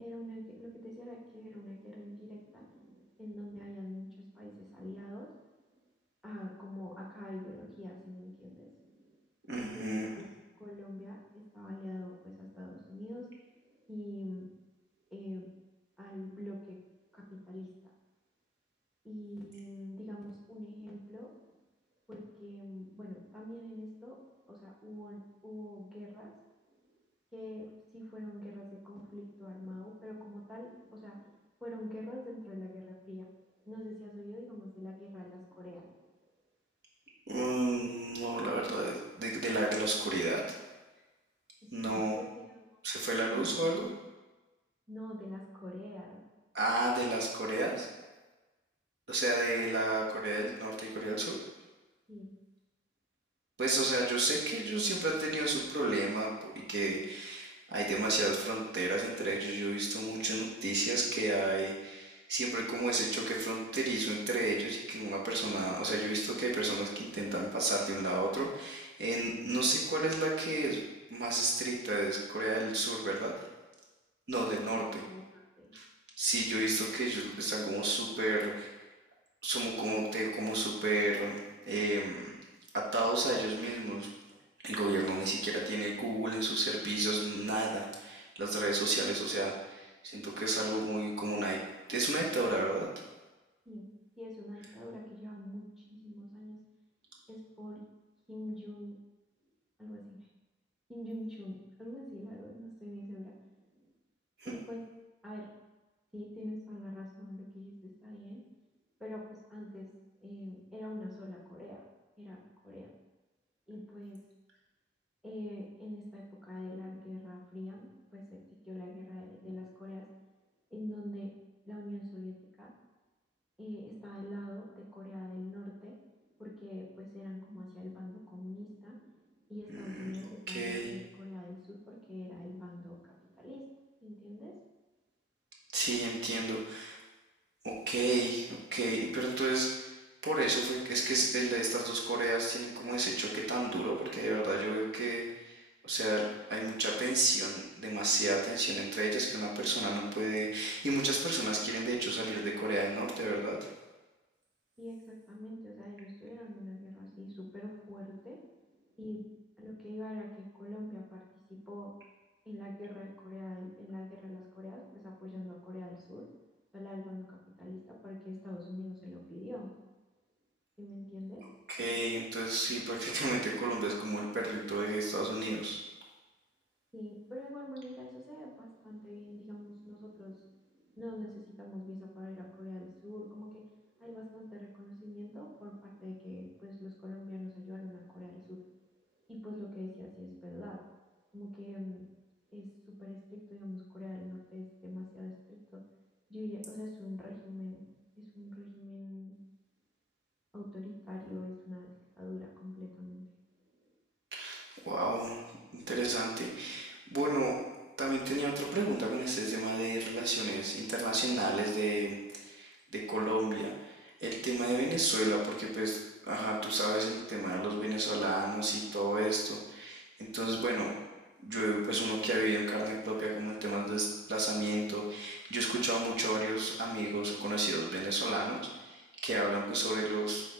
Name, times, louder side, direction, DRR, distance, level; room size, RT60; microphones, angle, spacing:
voice 1, 0.0-2.6 3.2-4.1 4.3-5.3 6.2-8.7 9.5-10.3 10.6-13.2 13.9-14.5 15.1-15.5 16.0-16.8 17.1-17.7 19.0-21.3 22.1-24.2 24.5-26.3 27.3-31.2 31.6-33.3 33.7-35.9 41.6-42.7 43.3-43.6 44.9-46.2 52.1-52.4 74.5-75.8 93.6-93.9 94.2-96.6 97.3-97.8 98.3-99.0 99.8-100.2 100.9-103.3 104.4-104.8 105.2-105.5 106.1-108.4 109.0-109.9 110.2-111.8 112.2-112.9 113.7-114.2 115.2-118.4 118.6-120.0 120.7-121.3 121.6-122.7 123.6-125.9 126.4-129.0 129.5-133.6 134.0-134.5 154.8-158.4 159.0-159.2 159.6-161.2 161.5-161.9 162.4-166.3 166.7-169.8 170.8-171.5 176.9-180.4 181.0-183.6 184.0-188.6 189.3-190.8 191.3-192.0 192.5-195.8 196.3-197.9 198.2-199.4 200.5-203.2, left 1 dB, ahead, -4 dB, 1.1 m, -45 dB
voice 2, 9.5-10.1 37.3-40.4 41.7-42.2 42.8-43.9 46.5-47.9 49.1-51.4 53.6-70.8 71.1-73.3 74.3-75.0 75.7-75.8 76.2-78.7 79.4-81.4 81.7-82.3 82.7-84.1 84.6-91.6 91.9-92.9 104.4-104.6 129.7-130.1 130.5-130.9 135.7-137.0 137.6-139.9 140.2-146.2 146.5-153.6 171.7-175.8 204.3-205.4 205.7-207.5 208.0-216.0 216.3-220.9 221.4-230.4, right 2 dB, 70° right, -3 dB, 1.3 m, -32 dB
5.5 x 3.7 x 5.3 m, 1.1 s
head